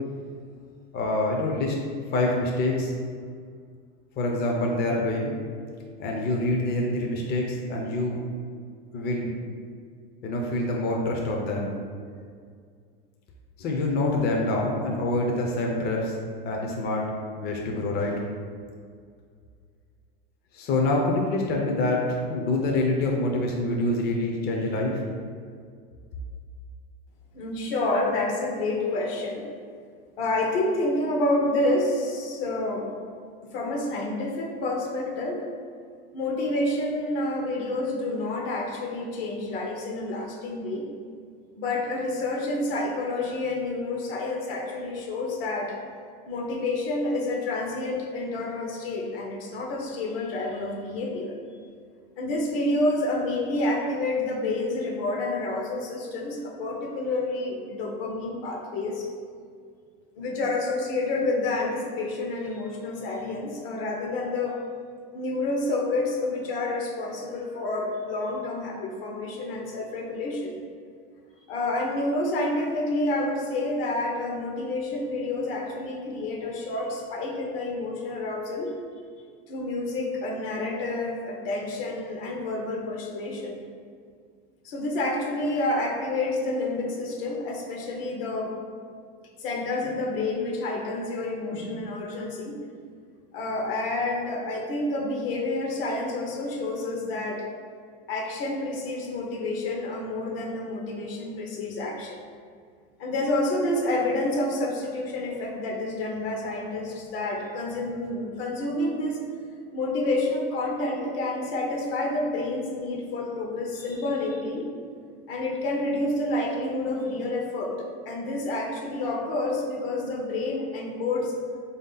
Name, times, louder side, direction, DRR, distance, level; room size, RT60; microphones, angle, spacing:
voice 1, 0.9-1.7 2.1-2.9 4.2-5.3 6.0-8.2 8.9-9.3 10.2-11.7 13.6-16.1 16.4-17.1 17.4-18.2 20.5-25.0, left 2 dB, 35° left, -1 dB, 0.5 m, -26 dB
voice 2, 27.3-29.4 30.2-32.9 33.4-35.4 36.1-40.8 41.5-45.7 46.3-51.4 52.2-59.1 60.2-64.6 65.1-70.5 71.5-78.7 79.5-83.6 84.6-88.6 89.4-92.6 93.3-97.4 98.1-102.2 103.0-109.2 109.7-114.6 115.3-117.8 118.1-121.3, left 2 dB, 75° left, 0 dB, 0.8 m, -29 dB
3.4 x 2.7 x 3.8 m, 2.1 s
supercardioid pair, 125°, 29 cm